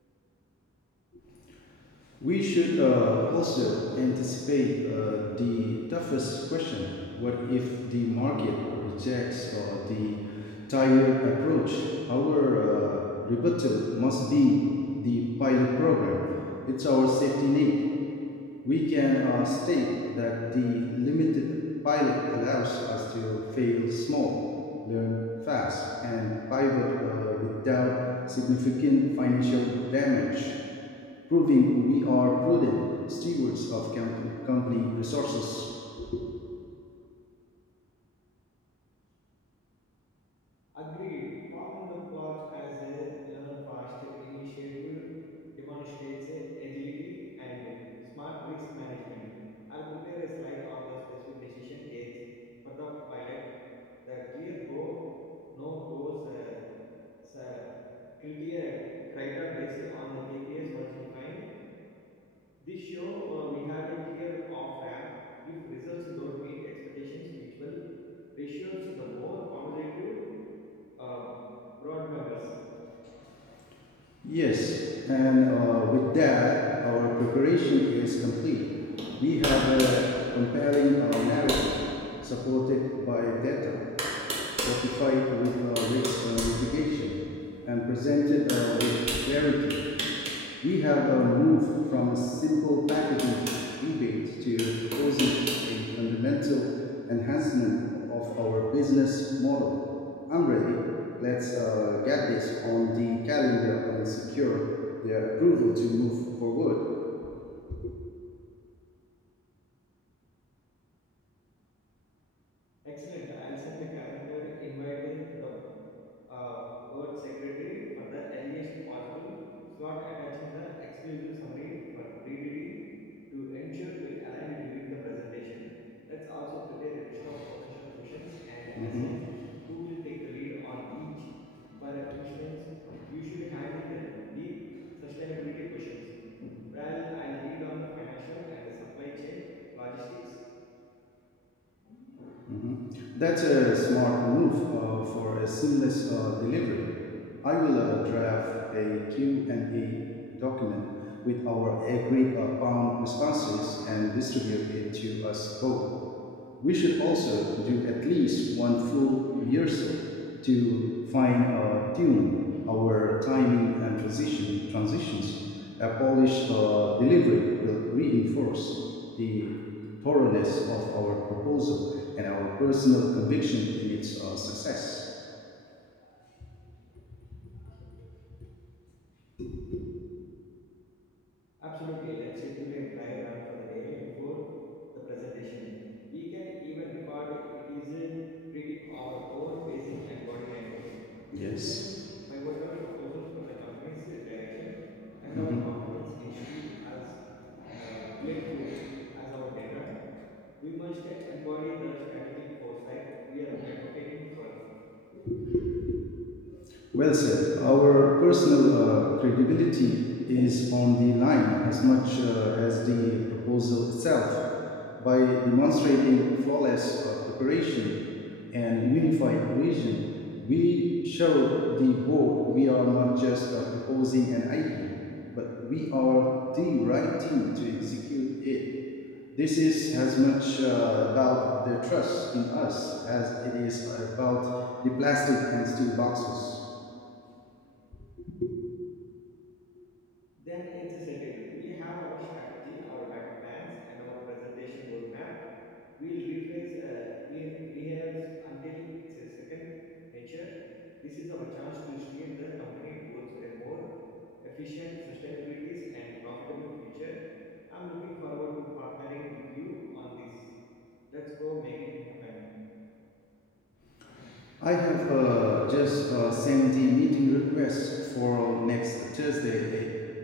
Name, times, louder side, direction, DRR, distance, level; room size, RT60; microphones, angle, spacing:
voice 1, 2.2-16.3 16.7-17.9 18.6-21.6 21.8-24.4 24.8-30.6 31.3-35.7 36.0-36.2 73.5-73.6 74.2-81.8 82.2-83.9 84.6-87.2 87.6-89.8 90.6-93.4 93.8-95.4 95.6-96.7 97.1-99.8 100.3-100.8 101.2-104.7 105.0-106.9 107.7-107.9 128.8-129.2 131.7-131.8 132.9-133.1 136.4-136.7 142.2-146.9 147.4-150.0 150.4-150.8 151.2-155.9 156.6-160.0 160.4-165.4 165.8-168.8 169.2-169.6 170.0-171.9 172.2-175.1 179.4-179.8 191.3-191.8 195.3-195.6 196.3-196.8 197.6-198.1 205.1-206.0 206.9-214.4 215.0-217.9 218.5-220.0 220.4-224.9 225.3-228.7 229.4-234.5 234.8-236.6 238.4-238.5 264.0-269.8, left 2 dB, 45° left, -2 dB, 0.5 m, -26 dB
voice 2, 40.7-45.1 45.5-47.8 48.1-49.3 49.7-52.1 52.6-53.4 54.1-55.0 55.5-56.6 57.2-57.7 58.2-61.5 62.6-65.1 65.4-67.8 68.3-70.2 70.9-71.3 71.8-72.5 108.3-108.4 112.8-115.6 116.3-119.3 119.8-122.8 123.3-125.7 126.1-129.2 129.7-131.3 131.8-132.7 133.1-134.5 135.0-136.1 136.7-139.4 139.7-140.4 176.3-176.7 181.6-184.4 184.9-185.7 186.1-188.2 188.5-190.9 191.3-191.8 192.3-194.8 195.2-197.2 197.7-198.7 199.1-200.0 200.6-204.6 239.7-239.8 240.4-245.4 246.0-249.7 250.1-250.5 251.0-253.8 254.4-257.2 257.7-260.5 261.1-262.5, left 1 dB, 65° left, -6 dB, 1.0 m, -39 dB
sound 1, 79.0-79.1 79.4-80.0 80.7-80.9 81.1-81.7 82.3-82.4 83.5-83.6 84.0-84.8 85.4-87.1 88.5-89.2 89.7-90.4 90.7-90.8 92.2-92.3 92.9-93.6 94.6-95.7, right 1 dB, 30° right, 1.1 m, -31 dB
11.5 x 5.7 x 2.3 m, 2.8 s
head